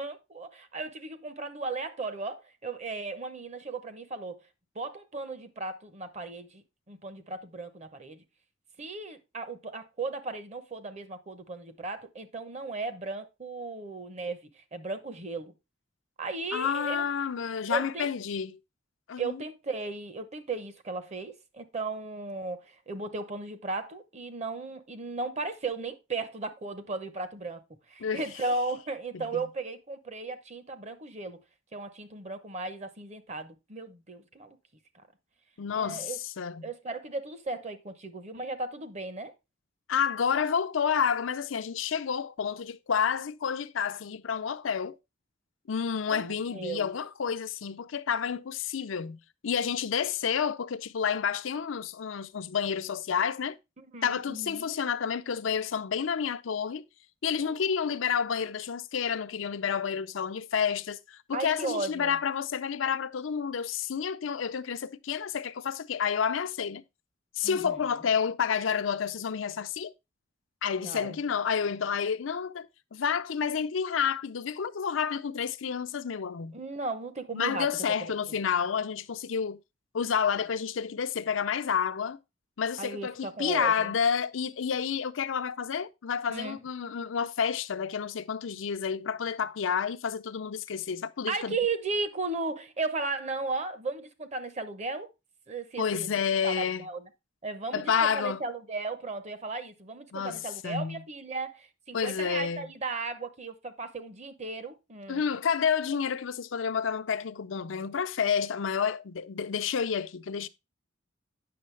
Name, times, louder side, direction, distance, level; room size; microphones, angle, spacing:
voice 1, 0.0-4.4 4.7-8.2 8.8-15.5 16.2-17.1 17.7-18.1 19.2-27.6 27.9-31.4 31.7-34.6 35.7-36.2 36.6-39.3 46.1-46.9 53.8-54.7 57.4-57.7 61.3-62.2 67.4-68.0 70.8-71.2 76.5-77.7 78.0-78.4 82.8-83.9 86.3-86.6 91.3-95.1 95.5-96.1 96.4-97.0 97.4-105.2, right 3 dB, 35° right, 0.8 m, -36 dB
voice 2, 16.5-18.6 19.1-19.4 28.0-28.2 29.1-29.4 35.6-36.6 39.9-45.0 45.7-49.2 49.4-53.6 54.0-56.8 57.2-66.8 67.4-69.9 70.6-72.7 72.9-76.5 77.3-79.6 79.9-82.2 82.6-91.6 95.8-96.8 97.7-98.4 100.1-101.0 101.9-102.7 105.1-110.5, left 7 dB, 90° left, 0.5 m, -30 dB
8.6 x 6.3 x 3.2 m
head